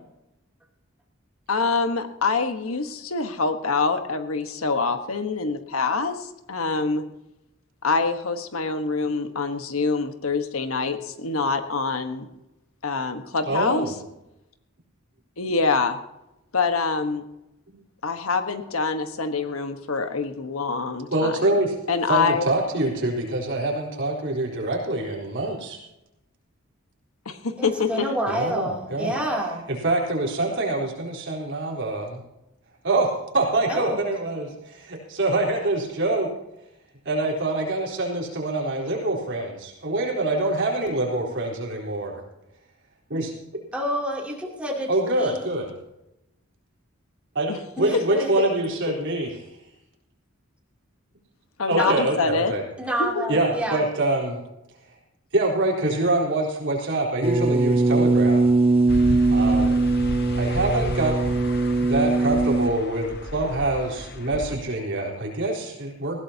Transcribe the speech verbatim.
Um, I used to help out every so often in the past. Um, I host my own room on Zoom Thursday nights, not on um, Clubhouse. Oh. Yeah, but um, I haven't done a Sunday room for a long time. Well, it's really and fun I, to talk to you two because I haven't talked with you directly in months. It's been a while. Yeah. yeah. In fact, there was something I was going to send Nava. Oh, I know oh. what it was. So I had this joke. And I thought, I got to send this to one of my liberal friends. Oh, wait a minute, I don't have any liberal friends anymore. There's... Oh, you can send it oh, to good, me. Oh, good, good. I don't, which, which one of you said me? Oh, okay, Nava okay, said okay. it. Nava, yeah. Yeah, but, um, yeah, right, because you're on WhatsApp. I usually use Telegram. Uh, I haven't got that comfortable with Clubhouse messaging yet. I guess it worked.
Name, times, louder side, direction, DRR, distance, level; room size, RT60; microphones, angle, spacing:
voice 1, 1.5-7.0 7.8-12.3 12.8-13.9 15.4-16.0 16.5-17.2 18.0-21.4 21.9-22.4 27.2-28.1 47.5-47.6 51.6-52.5 53.0-53.2, left 4 dB, 85° left, 8 dB, 1.3 m, -25 dB
voice 2, 13.5-13.9 21.1-21.7 22.1-25.8 28.3-29.1 29.7-32.2 32.8-36.3 37.1-42.2 43.1-43.6 44.9-45.7 47.3-49.3 51.7-52.6 53.3-54.4 55.3-58.5 59.3-59.9 60.3-61.4 61.8-66.2, right 2 dB, 60° right, -2 dB, 3.9 m, -25 dB
voice 3, 27.6-29.7 33.7-34.0 43.7-45.5 47.8-48.5 51.8-52.1 52.8-53.8, equal, 5° right, -3 dB, 2.9 m, -28 dB
sound 1, 57.2-62.7, right 3 dB, 25° right, 0.4 m, -21 dB
sound 2, 58.9-64.6, left 2 dB, 50° left, 0.7 m, -33 dB
19.5 x 16.0 x 2.8 m, 0.89 s
head